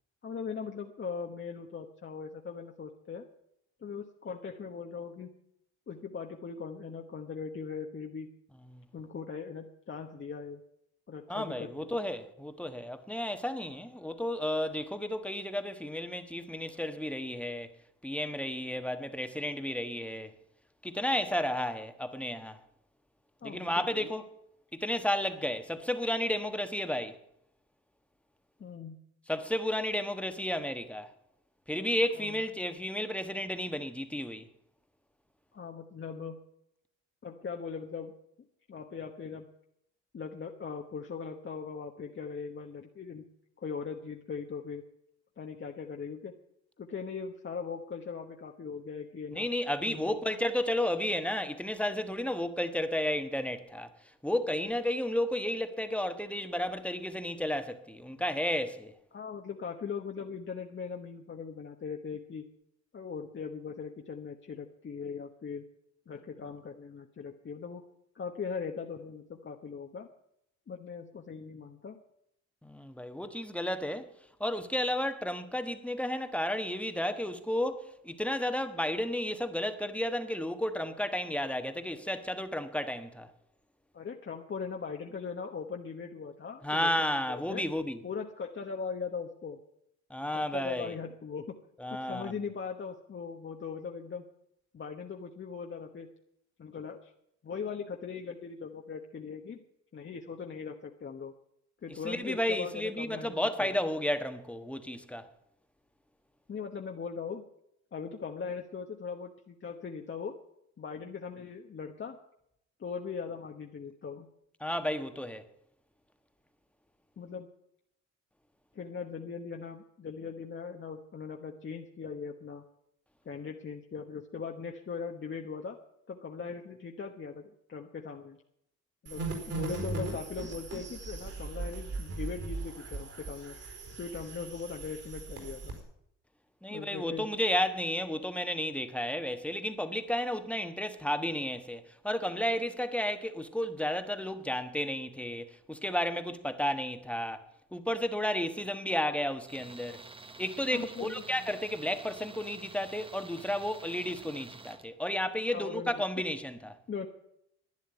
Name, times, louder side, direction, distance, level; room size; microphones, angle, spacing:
voice 1, 0.2-3.2 3.8-5.4 5.9-8.3 8.9-10.6 11.1-12.0 23.4-24.1 28.6-29.0 32.1-32.4 35.5-36.4 37.2-38.1 38.7-39.5 40.1-43.2 43.6-44.8 45.4-46.4 46.8-49.5 49.8-50.2 59.1-62.4 62.9-65.7 66.1-67.8 68.1-70.1 70.7-72.0 83.9-87.7 88.0-89.6 90.3-91.6 91.9-94.2 94.7-96.1 96.6-97.1 97.4-99.6 99.9-101.3 101.8-103.8 106.5-107.4 107.9-110.3 110.8-112.2 112.8-114.3 117.2-117.5 118.7-122.6 123.2-125.8 126.1-128.4 129.0-133.6 134.0-135.7 136.7-137.3 150.7-151.2 155.5-156.2 156.9-157.1, left 5 dB, 40° left, 1.3 m, -40 dB
voice 2, 11.3-17.7 18.0-20.3 20.8-22.6 23.4-24.2 24.7-27.2 29.3-31.1 31.7-34.5 49.4-53.9 54.2-58.9 72.6-74.1 74.4-83.3 86.6-88.0 90.1-90.9 91.8-92.3 102.0-105.3 114.6-115.5 136.6-147.4 147.7-150.0 150.4-156.8, left 1 dB, 5° left, 1.3 m, -32 dB
sound 1, 129.1-135.8, right 3 dB, 55° right, 5.0 m, -38 dB
Tools, 149.5-154.9, right 3 dB, 20° right, 1.0 m, -49 dB
12.0 x 10.0 x 8.8 m
cardioid pair, 90°, 30 cm